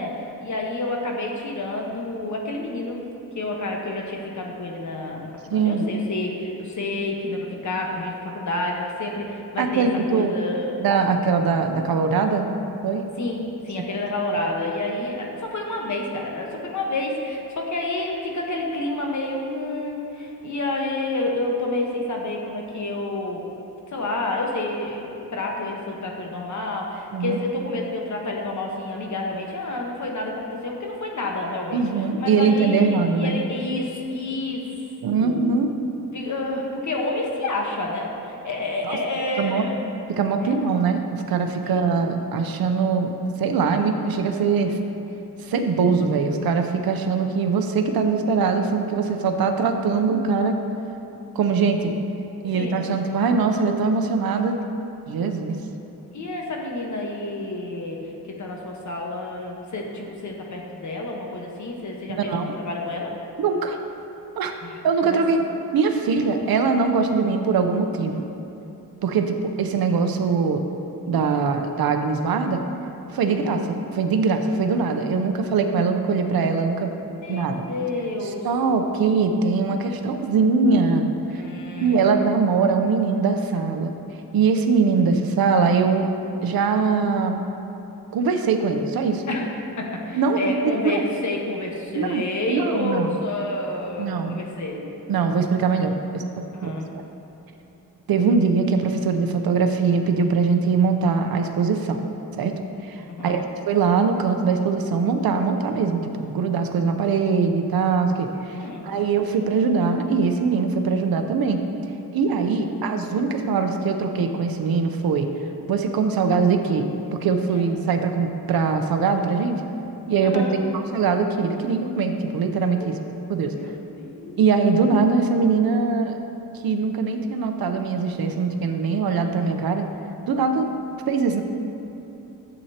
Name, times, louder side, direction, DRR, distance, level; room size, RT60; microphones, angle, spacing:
voice 1, 0.0-3.0 3.3-10.8 13.2-23.4 23.9-34.9 35.2-35.5 36.1-39.8 40.4-40.6 41.6-41.8 52.5-52.8 56.1-58.1 58.4-63.1 64.6-65.4 73.4-73.6 77.2-78.5 81.3-82.1 89.3-89.5 89.8-94.9 96.5-96.9 103.1-103.4 108.5-108.9 112.3-112.7 117.5-117.6 120.2-120.6 122.7-122.9 123.5-124.4, left 2 dB, 55° left, 0 dB, 1.3 m, -29 dB
voice 2, 5.5-5.9 9.6-10.3 10.8-12.5 12.8-13.0 27.1-27.4 31.7-33.4 35.0-35.7 38.8-39.0 39.4-39.7 40.1-43.1 43.4-44.8 45.4-50.6 51.3-51.9 52.4-54.6 55.1-55.6 62.1-62.5 63.4-63.8 64.4-64.5 64.8-65.4 65.7-68.2 69.0-70.6 71.1-72.6 73.1-76.9 77.3-77.7 78.4-81.4 81.8-83.9 84.3-86.1 86.4-87.4 88.1-89.2 90.1-91.0 91.9-92.2 92.5-93.2 94.0-94.4 95.1-96.8 98.1-102.0 102.4-102.5 102.8-111.6 112.1-115.3 115.7-119.6 120.1-122.9 123.3-123.5 124.4-126.2 126.6-129.9 130.3-130.7 131.1-131.4, right 5 dB, 80° right, 6 dB, 0.8 m, -22 dB
12.0 x 7.8 x 2.9 m, 3.0 s
wide cardioid pair, 105°, 36 cm